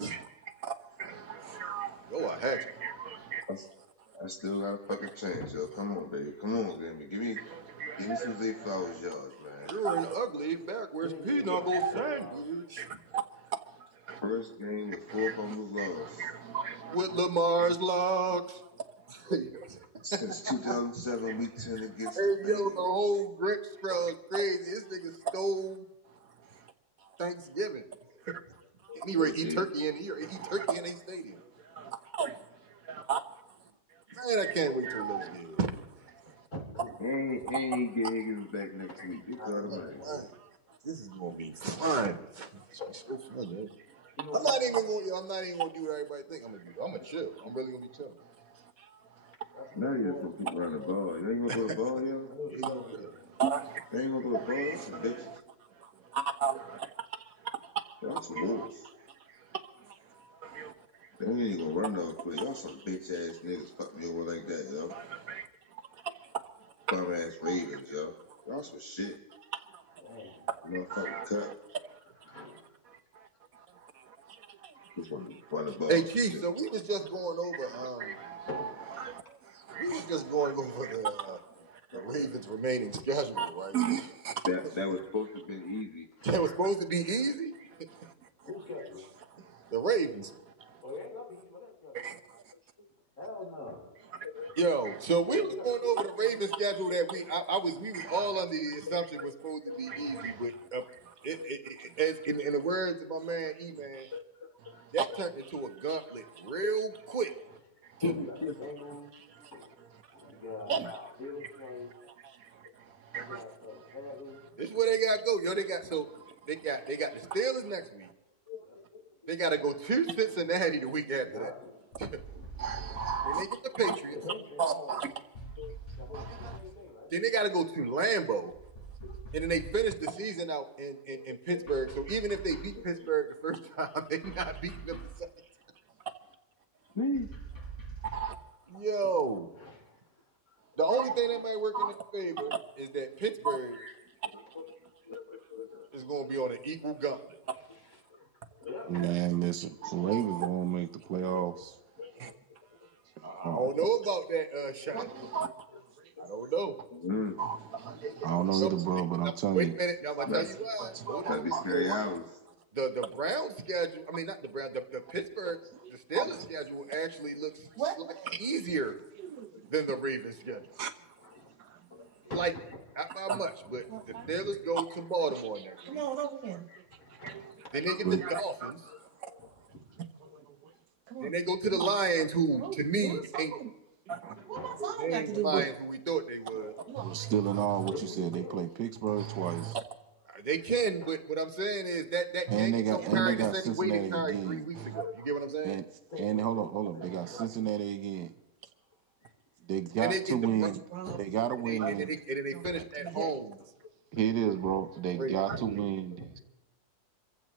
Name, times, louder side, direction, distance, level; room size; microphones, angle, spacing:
voice 1, 0.0-3.5 4.0-4.2 7.3-9.0 9.6-10.2 11.5-12.2 12.8-14.2 14.9-17.2 17.6-17.7 19.0-19.3 21.3-21.5 22.0-22.1 23.9-24.1 24.3-24.4 25.2-25.3 26.1-26.7 27.0-27.2 28.2-28.4 28.8-29.1 30.2-30.7 31.1-34.0 34.4-35.4 36.2-36.5 37.7-37.8 40.3-40.8 41.3-41.6 42.7-42.8 43.3-44.2 45.6-45.7 46.5-46.9 47.3-47.7 48.2-49.6 52.6-52.7 53.3-53.9 54.3-55.3 55.7-58.7 59.1-61.2 62.4-62.5 64.9-66.9 67.5-67.7 69.5-71.5 72.1-72.4 72.8-75.0 77.5-82.3 82.9-83.0 83.3-84.5 87.9-88.3 89.3-89.8 90.6-90.8 91.9-92.5 94.1-95.1 95.3-95.4 96.0-96.1 97.9-98.4 99.8-100.5 101.0-101.4 103.8-104.1 104.7-105.1 105.8-106.6 107.8-108.0 109.1-111.0 112.0-113.4 113.7-114.0 122.6-124.0 124.6-125.1 126.1-126.6 136.0-136.1 138.0-138.4 140.9-141.4 141.7-141.9 142.4-142.6 143.4-143.6 149.0-149.1 149.8-150.5 152.2-152.3 154.9-155.5 157.4-159.0 160.2-160.5 160.8-162.2 166.1-166.5 166.9-167.0 169.3-169.4 170.7-172.3 173.3-173.4 174.7-174.8 175.3-175.4 177.1-177.5 177.9-178.7 179.1-179.7 181.8-181.9 184.1-184.3 186.9-187.9 189.1-189.8 192.5-192.6 194.7-195.0 197.0-197.5 201.8-202.1 205.5-205.6, right 7 dB, 60° right, 1.5 m, -38 dB
voice 2, 2.1-2.6 9.6-12.8 16.9-18.6 19.3-20.0 20.6-20.7 21.8-21.9 22.2-25.7 27.2-27.8 28.9-31.4 34.1-35.7 39.4-40.3 40.8-42.6 43.1-43.7 44.3-48.1 51.5-51.7 52.5-53.1 75.9-78.1 79.8-81.4 81.9-83.7 86.2-87.5 89.7-90.3 94.6-100.8 101.2-104.1 104.9-107.3 114.6-116.1 116.5-118.1 119.3-121.5 122.0-122.1 123.3-123.5 123.8-124.2 127.1-128.5 129.3-135.3 138.7-139.5 140.8-141.7 142.1-142.5 142.8-143.8 145.9-147.2 153.2-155.0 156.2-156.7 158.3-158.7 159.2-161.9 162.7-165.6 166.1-167.7 168.4-169.0 169.7-170.6 172.3-172.5 173.0-173.8 174.3-174.8 175.1-176.0 177.7-178.8 181.2-183.5 184.8-186.7 190.3-195.8 200.0-200.3 201.6-203.6 205.2-205.4, right 4 dB, 35° right, 1.0 m, -32 dB
voice 3, 4.1-7.4 8.0-9.8 11.9-12.0 14.2-16.3 20.0-22.8 28.9-29.7 37.0-40.0 47.1-47.2 47.4-47.6 49.7-52.3 53.9-55.3 58.0-58.8 61.2-65.0 66.9-68.1 68.4-69.2 70.6-71.5 75.0-76.4 81.9-82.0 84.5-86.1 92.8-92.9 94.3-94.5 98.9-99.3 99.7-99.8 101.4-101.5 104.1-104.7 105.1-105.2 106.6-106.7 108.0-108.5 110.8-111.1 118.5-119.0 125.6-125.7 127.0-127.1 129.0-129.2 131.1-131.7 132.8-133.1 136.9-137.3 144.6-144.7 145.0-146.3 148.1-148.2 148.6-148.7 150.1-150.2 151.2-151.6 152.0-152.1 154.8-155.4 156.2-156.3 156.9-157.4 160.3-160.5 161.3-162.2 169.5-169.8 171.9-172.1 178.9-179.0 195.0-195.1 204.4-204.5, left 3 dB, 20° left, 0.9 m, -35 dB
voice 4, 11.0-12.5 31.7-31.8 36.5-36.9 38.9-40.3 42.7-43.1 44.2-44.9 49.2-49.3 49.5-51.0 51.7-53.4 54.6-55.3 70.0-70.5 72.3-72.7 77.0-77.1 78.5-78.9 86.2-86.6 88.2-89.1 90.8-92.1 93.2-93.9 95.2-96.4 108.0-109.2 109.5-109.8 110.1-110.8 111.2-111.9 113.3-114.4 118.6-118.8 119.3-119.4 119.9-120.0 120.8-120.9 121.2-121.8 122.3-122.5 123.3-123.4 123.7-125.0 126.0-127.1 139.6-140.2 143.7-143.9 148.0-148.3 148.6-149.0 153.4-153.5 157.1-157.2 171.2-171.5 172.3-172.4 172.7-172.8 173.9-174.6 175.7-175.8 176.4-177.3 178.8-180.0 184.4-184.9 186.5-187.1 187.8-188.7 191.0-191.2 195.2-195.3 196.1-197.6 199.2-199.3 201.0-201.2 204.5-204.7 205.5-205.6 206.2-206.4, left 2 dB, 60° left, 4.8 m, -44 dB
Sound port - Sound effects, 121.9-123.4 125.3-126.8 128.5-130.0 131.7-132.9 134.2-135.3 137.1-138.5, right 3 dB, 45° left, 3.7 m, -44 dB
voice 5, 148.9-151.7 153.2-153.7 158.2-159.7 167.8-168.3 169.2-169.7 171.6-171.8 173.9-174.3 175.8-176.8 177.1-177.2 178.0-178.2 180.6-180.7 181.1-181.3 181.7-181.9 182.5-183.7 184.5-185.7 186.9-189.8 192.5-194.7 195.6-195.9 196.2-198.3 199.6-202.1 202.5-202.6 203.1-203.5 204.1-206.4, right 11 dB, 80° right, 1.3 m, -32 dB
27.5 x 15.5 x 3.1 m
omnidirectional pair, 1.8 m